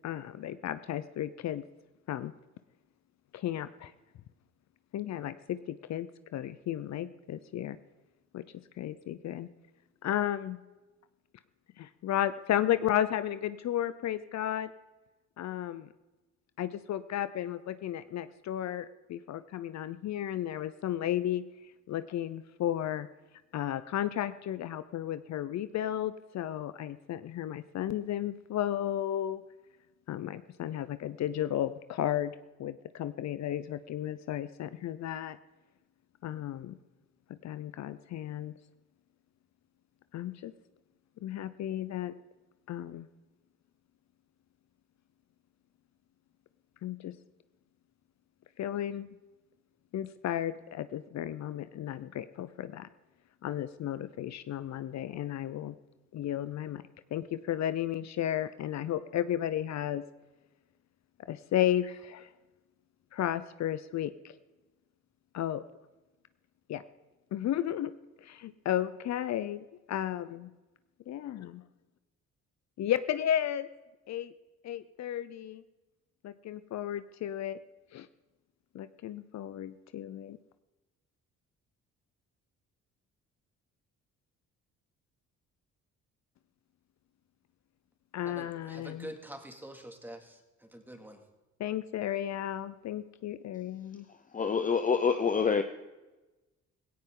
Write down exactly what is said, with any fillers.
uh, they baptized three kids from camp. I think I had like sixty kids go to Hume Lake this year, which is crazy good. Um, Rod, sounds like Rod's having a good tour, praise God. Um, I just woke up and was looking at next door before coming on here, and there was some lady looking for a contractor to help her with her rebuild, so I sent her my son's info. Um, my son has like a digital card with the company that he's working with, so I sent her that. Um, put that in God's hands. I'm just, I'm happy that, um, I'm just feeling inspired at this very moment, and I'm grateful for that on this Motivational Monday, and I will yield my mic. Thank you for letting me share, and I hope everybody has a safe, prosperous week. Oh, yeah. Okay. Um, yeah. Yep, it is. eight, eight thirty. Looking forward to it. Looking forward to it. Have a, have a Um, good coffee social, Steph. Have a good one. Thanks, Ariel. Thank you, Ariel. Well, okay.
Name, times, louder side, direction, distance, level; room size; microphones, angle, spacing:
voice 1, 0.0-1.6 2.1-2.3 3.3-3.9 4.9-7.8 8.3-8.5 8.8-9.5 10.0-10.6 11.8-14.7 15.4-15.9 16.6-21.4 21.9-23.1 23.5-29.4 30.1-35.4 36.2-36.8 37.3-38.5 40.1-40.5 41.2-42.1 42.7-43.1 46.8-47.1 48.6-49.1 49.9-52.9 53.4-55.8 56.1-60.1 61.2-62.3 63.1-64.4 65.3-65.6 66.7-66.8 67.3-67.9 68.2-70.3 71.1-71.6 72.8-73.7 74.1-74.3 74.6-75.6 76.2-77.6 77.9-78.1 78.7-80.4 88.1-89.1 91.6-94.0, left 11 dB, 65° left, 0.6 m, -33 dB
voice 2, 88.2-91.2, right 1 dB, 5° right, 2.3 m, -46 dB
voice 3, 94.3-95.6, left 6 dB, 25° left, 0.7 m, -26 dB
17.0 x 16.5 x 3.8 m
cardioid pair, 90°, 30 cm